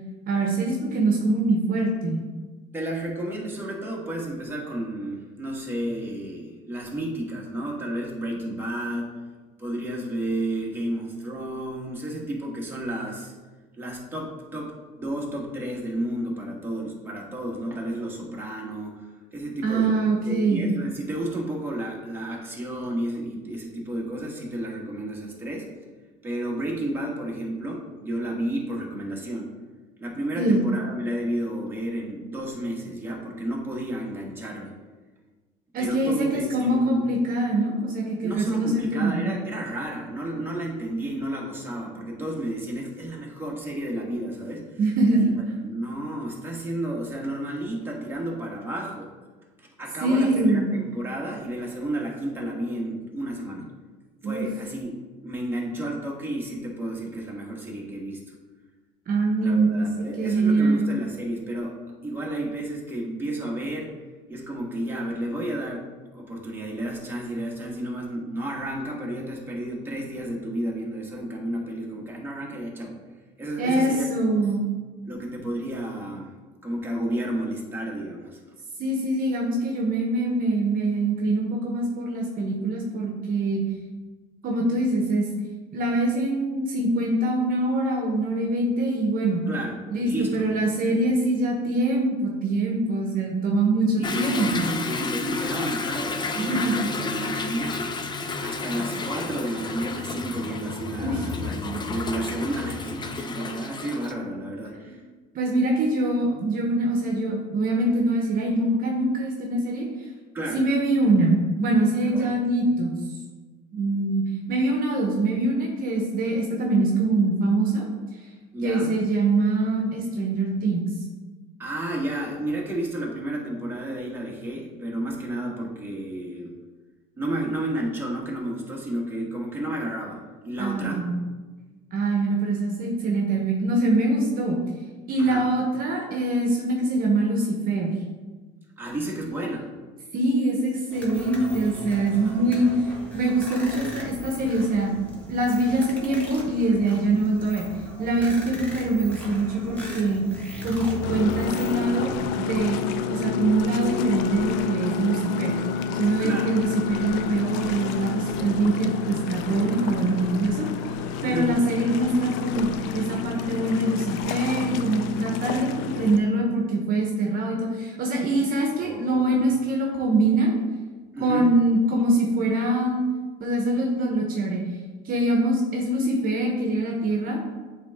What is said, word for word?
A ver, series porque no es como mi fuerte. Te las recomiendo, sobre todo puedes empezar con, no sé, las míticas, ¿no? Tal vez Breaking Bad, podrías ver Game of Thrones, ese tipo que son las, las top, top dos top tres del mundo para todos, para todos, ¿no? Tal vez Los Soprano, ese tipo de Ah, ok. series. Entonces, si te gusta un poco la, la acción y ese, y ese tipo de cosas, sí te las recomiendo esas tres. Pero Breaking Bad, por ejemplo, yo la vi por recomendación. La primera Sí. temporada me la he debido ver en dos meses ya, porque no podía engancharme. Es Pero que todo dice que es el como complicada, ¿no? O sea, que, que no casi solo no se complicada, entiende. era, era rara, no, no la entendía y no la gozaba, porque todos me decían, es, es la mejor serie de la vida, ¿sabes? Y no, está siendo, o sea, normalita, tirando para abajo. Acabó la primera Sí. temporada y de la segunda a la quinta la vi en una semana. Fue Uf. así, me enganchó al toque y sí te puedo decir que es la mejor serie que he visto. Ah, La no, verdad, sí, eh, qué eso es lo que me gusta de genial. las series, pero igual hay veces que empiezo a ver y es como que ya, a ver, le voy a dar oportunidad y le das chance y le das chance y nomás no arranca, pero ya te has perdido tres días de tu vida viendo eso, en cambio una peli es como que "Ay, no arranca ya, chao". Eso, eso sería Eso. lo que te podría como que agobiar o molestar, digamos. Sí, sí, digamos que yo me, me, me, me inclino un poco más por las películas porque, como tú dices, es la ves en cincuenta una hora o una hora y veinte y bueno, Claro, y listo, listo. pero la serie sí ya tiempo, tiempo, o sea, toma mucho tiempo. Y, y no, y cada capítulo me acuerdo que me tenía hasta las cuatro de la mañana, cinco viendo así la, Uy. la, la, la segunda temporada, así bárbaro, la verdad. Pues mira que yo, yo, una- o sea, yo obviamente no voy a decir, ay, nunca, nunca he visto una serie. Sí Claro, me vi una, bueno, hace ya ¿cuál? añitos. Mm, Me vi una o dos, me vi una que es de, esta también es como muy famosa, que ¿Ya? se llama Stranger Things. Ah, ya, mira que he visto la primera temporada, de ahí la dejé, pero más que nada porque no me, no me enganchó, no que no me gustó, sino que como que no me agarraba. Y la Ah, otra, ay, bueno, pero esa es excelente, me- no sé, me gustó. Y ajá, la otra es una que se llama Lucifer. ah, dice que es buena. Sí, es excelente, o sea, es muy, me gustó mucho esta, esta serie, o sea, las vi ya hace tiempo y desde ahí ya no he vuelto a ver. La vi hace tiempo, pero me gustó mucho porque como que cuenta ese lado de, o sea, como un lado diferente de lo que es Lucifer. Uno ve que Claro, Lucifer es lo peor, es alguien que pues, está roto, y eso, pero la serie muestra como esa parte buena de Lucifer, como tratar de entenderlo de por qué fue desterrado y todo. O sea, y ¿sabes qué? Lo bueno es que lo combinan ujú, con como si fuera, pues eso es lo, lo, lo chévere, que digamos es Lucifer que llega a la Tierra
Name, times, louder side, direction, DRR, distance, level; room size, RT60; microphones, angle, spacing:
voice 1, 0.3-2.2 19.6-20.6 30.4-30.6 35.7-39.2 44.8-45.4 50.0-50.7 54.2-54.5 59.1-60.9 73.6-74.6 78.8-83.6 84.4-85.3 85.7-89.4 89.9-94.8 96.4-97.1 101.0-101.8 105.3-109.9 110.5-113.0 113.7-114.2 114.5-117.9 118.6-120.9 130.6-131.2 131.9-134.6 135.1-137.9 140.1-142.7 143.1-144.9 145.3-147.7 148.0-150.2 150.6-152.8 153.1-155.6 156.0-160.7 161.2-162.7 162.9-170.5 171.2-173.0 173.4-174.6 175.0-177.5, right 2 dB, 50° right, 0 dB, 1.0 m, -24 dB
voice 2, 2.7-9.1 9.6-13.3 13.8-20.0 20.2-25.7 26.2-29.5 30.0-34.7 35.8-37.0 38.2-44.8 45.1-49.1 49.6-53.7 54.2-58.2 59.4-61.8 62.0-63.9 64.3-65.9 66.1-72.9 73.4-74.5 75.1-76.3 76.6-78.4 89.5-89.7 90.0-90.5 94.0-97.8 98.4-104.9 110.3-110.6 112.1-112.4 118.5-118.9 121.6-126.5 127.2-131.1 135.2-135.5 138.8-139.7 142.2-142.8 148.8-148.9 156.2-156.5 161.2-161.6 168.8-169.4 171.1-171.5, right 1 dB, 10° right, -2 dB, 1.4 m, -32 dB
Toilet flush / Drip / Trickle dribble, 94.0-104.1, left 4 dB, 25° left, 0.5 m, -31 dB
sound 1, 140.9-152.2, equal, 10° left, 1.3 m, -38 dB
sound 2, 151.0-166.2, left 6 dB, 85° left, 0.4 m, -29 dB
7.9 x 3.5 x 3.5 m, 1.3 s
cardioid pair, 115°, 18 cm